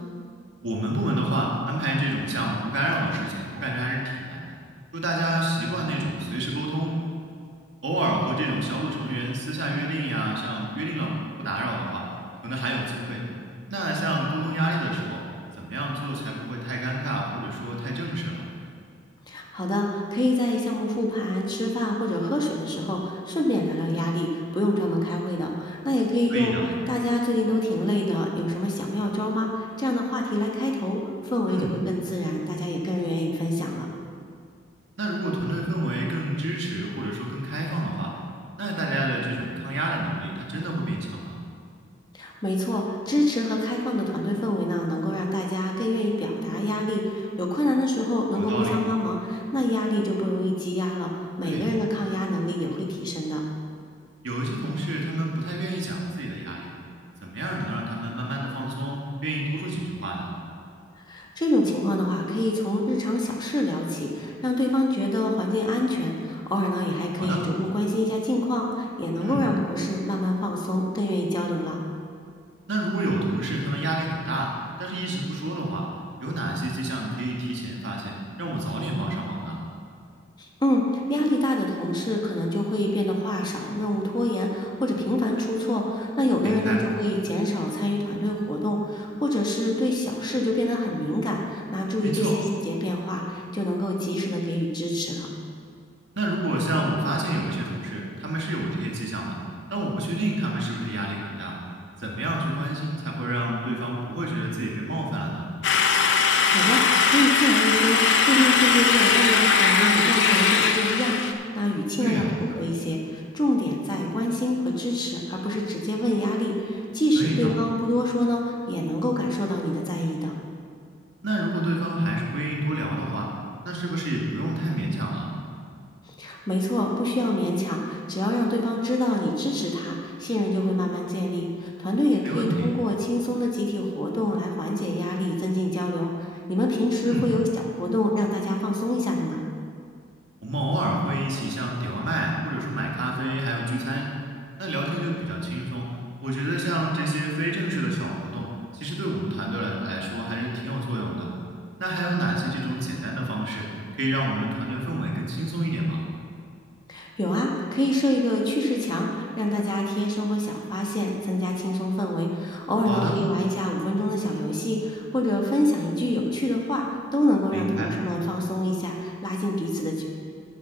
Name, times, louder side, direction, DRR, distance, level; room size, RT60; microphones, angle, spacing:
voice 1, 0.6-4.5 4.9-7.0 7.8-12.1 12.4-13.2 13.7-15.2 15.6-18.4 26.3-26.7 31.5-31.7 35.0-38.1 38.6-41.4 48.4-48.8 51.4-51.6 54.2-56.7 57.2-60.3 67.2-67.4 69.2-69.4 72.7-74.5 74.8-75.9 76.2-79.6 86.4-86.8 92.0-92.3 96.1-99.4 99.7-101.6 102.0-105.4 112.0-112.3 117.2-117.5 121.2-123.3 123.6-125.3 132.2-132.7 137.0-137.3 140.4-144.1 144.6-151.3 151.8-153.7 153.9-156.0 162.9-163.1 167.5-167.9, right 1 dB, 90° right, -1 dB, 1.9 m, -28 dB
voice 2, 19.3-26.5 26.9-33.9 42.1-53.4 61.0-71.8 80.4-95.3 106.5-112.2 112.6-120.3 126.1-137.4 137.8-139.4 156.9-170.0, left 1 dB, 25° left, 0 dB, 1.3 m, -26 dB
sound 1, 105.6-111.3, left 6 dB, 75° left, 0.7 m, -20 dB
11.5 x 9.0 x 4.1 m, 2.2 s
head